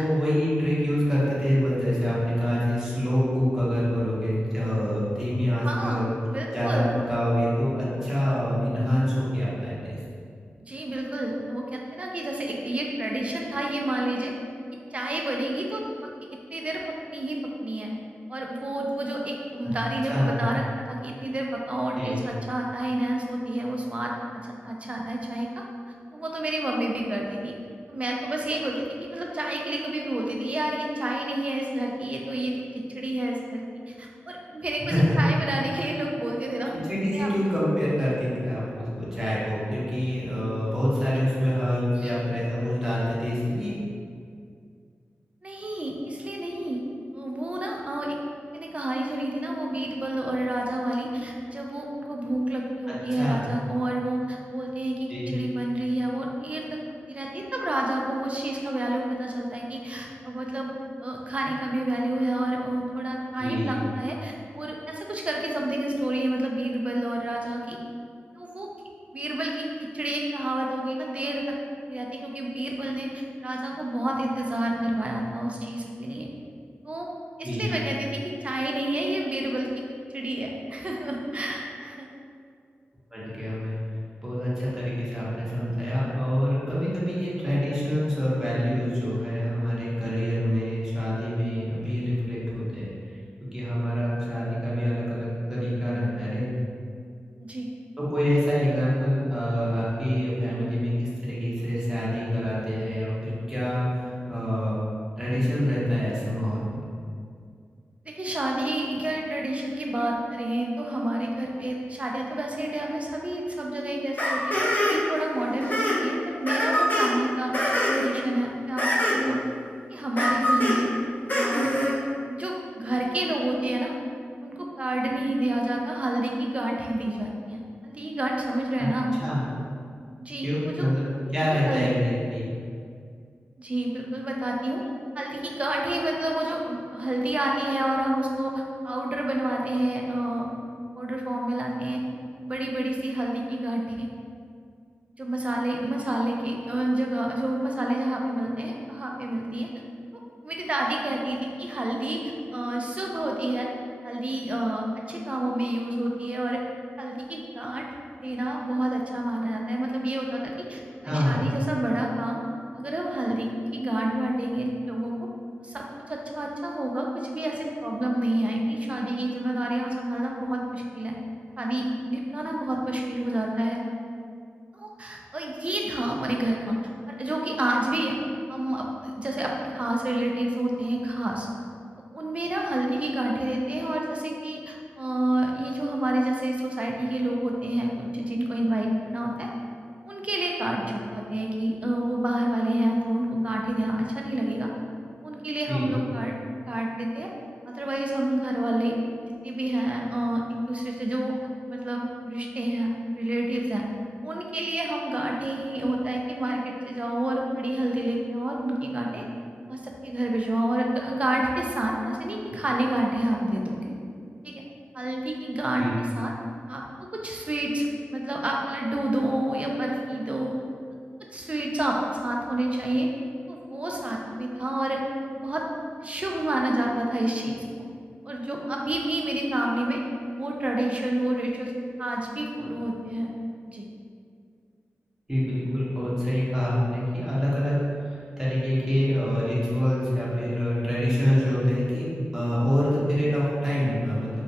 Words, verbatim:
तो वही trick use करते थे बस जैसे आपने कहा जी स्लो कुक अगर करोगे अ, धीमी आँच पे हाँ, अगर ज़्यादा बिल्कुल। पकाओगे तो अच्छा एनहांस होके आता है टेस्ट। जी, बिल्कुल। वो कहते हैं ना कि जैसे एक ये ट्रेडिशन था, ये मान लीजिए कि चाय बनेगी तो पक इतनी देर पकनी ही पकनी है। और वो वो जो एक दादी ने अच्छा, बता रखा था कि इतनी देर पकाओ, जी। टेस्ट अच्छा आता है, एनहांस होती है, वो स्वाद अच्छा अच्छा आता है चाय का। तो वो तो मेरी मम्मी भी करती थी। तो मैं तो बस यही बोलती थी कि मतलब चाय के लिए कभी भी बोलती थी, "यार ये चाय नहीं है इस घर की, ये तो ये तो खिचड़ी है इस घर की।" और मेरे को जब चाय बनाने के लिए लोग बोलते थे ना, खिचड़ी "अरे से आप"। क्यों कंपेयर करती थी आप उसको चाय को? क्योंकि अ, बहुत सारे उसमें हर्ब्स या फिर ऐसा कुछ डालते थे इसलिए? नहीं, इसलिए नहीं। अ, वो ना अ, एक मैंने कहानी सुनी थी ना, वो बीरबल और राजा वाली, जब वो उनको भूख लगती होती है अच्छा, राजा को, और वो बोलते हैं कि जी। खिचड़ी बन रही है, वो देर तक पकती रहती है, तब राजा को उस चीज़ का वैल्यू पता चलता है कि अ, मतलब अ, खाने का भी वैल्यू है, और अ, थोड़ा टाइम जी, लगता है। और ऐसा कुछ करके समथिंग स्टोरी है, मतलब बीरबल और राजा की। तो वो खि बीरबल की खिचड़ी, एक कहावत हो गई ना, देर तक पकती रहती है, क्योंकि बीरबल ने राजा को बहुत इंतज़ार करवाया था उस चीज़ के लिए। तो इसलिए मैं जी। कहती थी कि चाय नहीं है, ये बीरबल की खिचड़ी है। समझ गया मैं। बहुत अच्छा तरीके से आपने समझाया और कभी-कभी ये ट्रेडिशंस और वैल्यूज़ जो है हमारे करियर में, शादी में भी रिफ्लेक्ट होते हैं। क्योंकि हमारा शादी का भी अलग-अलग तरीका रहता है, राइट? जी। तो कोई ऐसा एग्ज़ाम्पल अ, आपकी फैमिली में किस तरीके से शादी कराते हैं या फिर क्या अ, ट्रेडिशन रहता है ऐसे माहौल में? देखिए, शादी क्या ट्रेडिशन की बात करें तो हमारे घर पे शादियाँ तो वैसे इंडिया में सभी सब जगह ही जैसे होती है, बट मेरी थोड़ा मॉडर्न हो चुकी है। बट मेरा जो फैमिली का ट्रेडिशन है, मैं आपको बताऊँ कि हमारे घर में अ, जो घर के लोग होते हैं ना, उनको कार्ड नहीं दिया जाता, हल्दी की गांठें दी जाती हैं। हल्दी की गांठ समझ रहे हैं ना आप? अच्छा, जी, क्यों? वो जो मतलब क्या जो रहता है हल्दी। एग्ज़ैक्टली? जी, बिल्कुल बताती हूँ। हल्दी की गाँठें मतलब वो जो हल्दी आती है और हम उसको पाउडर बनवाते हैं, अ, पाउडर फॉर्म में लाते हैं, बड़ी-बड़ी सी हल्दी की गाँठें, जो मसाले मसाले की अ, जगह, जो मसाले जहाँ पे मिलते हैं, वहाँ पे मिलती हैं। तो मेरी दादी कहती थी कि हल्दी अ, शुभ होती है, हल्दी अ, अच्छे कामों में यूज़ होती है, और हल्दी की गाँठ देना बहुत अच्छा माना जाता है। मतलब ये होता था कि हाँ, शादी जैसा बड़ा काम, अगर हम हल्दी की गाँठ बाँटेंगे लोगों को, तो सब कुछ अच्छा-अच्छा होगा, कुछ भी ऐसी प्रॉब्लम नहीं आएगी। शादी की ज़िम्मेदारियाँ सँभालना बहुत मुश्किल है, शादी निपटाना बहुत मुश्किल हो जाता है। तो अ, ये था हमारे घर का, और जो कि आज भी है। हम अप जैसे अपने खास रिलेटिव्स होते हैं खास, तो उनमें ना हल्दी की गांठें देते हैं। और जैसे कि अ, ये जो हमारे जैसे सोसाइटी के लोग होते हैं कुछ, जिनको इनवाइट करना होता है, तो उनके लिए कार्ड छपवाते हैं कि अ, वो बाहर वाले हैं तो उनको गांठें देना अच्छा नहीं लगेगा, तो उनके लिए हम जी। लोग कार्ड काट देते हैं। अदरवाइज हम घर वाले जितने भी हैं, अ, एक दूसरे से जो मतलब रिश्ते हैं, रिलेटिव्स हैं, उनके लिए हम गाँठें ही होता है कि मार्केट से जाओ और खड़ी हल्दी लेके आओ और उनकी गाँठें अ, सबके घर भिजवाओ, और ग गाँठ के साथ, ऐसे नहीं कि खाली गाँठें आप दे दोगे, ठीक है? हल्दी की गाँठ जी, के साथ आपको कुछ स्वीट्स, मतलब आप लड्डू दो या बर्फ़ी दो, अ, कुछ स्वीट्स आपके साथ होने चाहिए, तो वो साथ में था, और बहुत शुभ माना जाता था इस चीज़ को। और जो अभी भी मेरी फैमिली में वो ट्रेडिशन, वो रिचुअल्स आज भी फ़ॉलो होते हैं। जी। जी, बिल्कुल, बहुत सही कहा आपने कि अलग-अलग तरीके के अ, रिचुअल्स या फिर ट्रेडिशंस जो होते हैं कि अ, over the period of time अ, मतलब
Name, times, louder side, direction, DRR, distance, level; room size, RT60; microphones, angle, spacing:
voice 1, 0.0-6.1 6.5-9.9 19.6-19.7 20.1-20.4 22.0-22.2 34.9-35.2 36.7-43.8 52.9-53.5 55.1-55.3 63.4-63.8 77.4-77.8 83.1-83.8 84.2-93.1 93.5-96.5 98.0-104.8 105.2-106.8 129.2-129.4 130.4-132.5 161.0-161.5 195.7-195.9 215.8-215.9 235.3-244.4, equal, 10° right, -8 dB, 0.7 m, -26 dB
voice 2, 5.6-7.0 10.7-14.3 14.9-16.1 16.5-17.9 18.3-25.6 26.1-27.5 27.9-36.7 37.1-37.3 41.1-41.2 42.0-42.1 45.4-46.8 47.1-48.1 48.5-56.8 57.1-60.7 61.0-67.8 68.4-68.7 69.1-71.5 71.9-76.3 76.8-77.1 77.4-79.7 80.1-82.1 97.4-97.7 108.1-119.4 119.9-120.9 121.3-121.7 122.2-124.0 124.4-129.1 130.2-130.9 131.3-131.9 133.6-134.8 135.2-140.5 141.0-142.0 142.4-144.1 145.2-149.7 150.4-153.7 154.0-156.6 157.0-157.9 158.2-162.4 162.7-165.2 165.6-171.2 171.6-173.8 174.7-176.8 177.1-178.2 178.5-181.5 182.1-189.5 190.0-194.7 195.2-196.4 196.7-197.3 197.7-199.0 199.4-201.3 201.7-203.9 204.2-209.2 209.7-213.9 214.4-214.6 214.9-215.8 216.1-216.3 216.7-216.8 217.1-220.6 221.3-223.1 223.5-225.0 225.4-225.6 226.0-227.9 228.2-230.0 230.3-231.7 232.0-233.3 233.7-233.9, right 1 dB, 30° right, -1 dB, 0.3 m, -29 dB
sound 1, 114.2-115.2 115.5-116.0 116.4-117.1 117.5-118.1 118.8-119.3 120.2-120.7 121.3-121.9, equal, 45° left, 0.5 m, -24 dB
2.2 x 2.1 x 2.7 m, 2.2 s
wide cardioid pair, 75°, 4 cm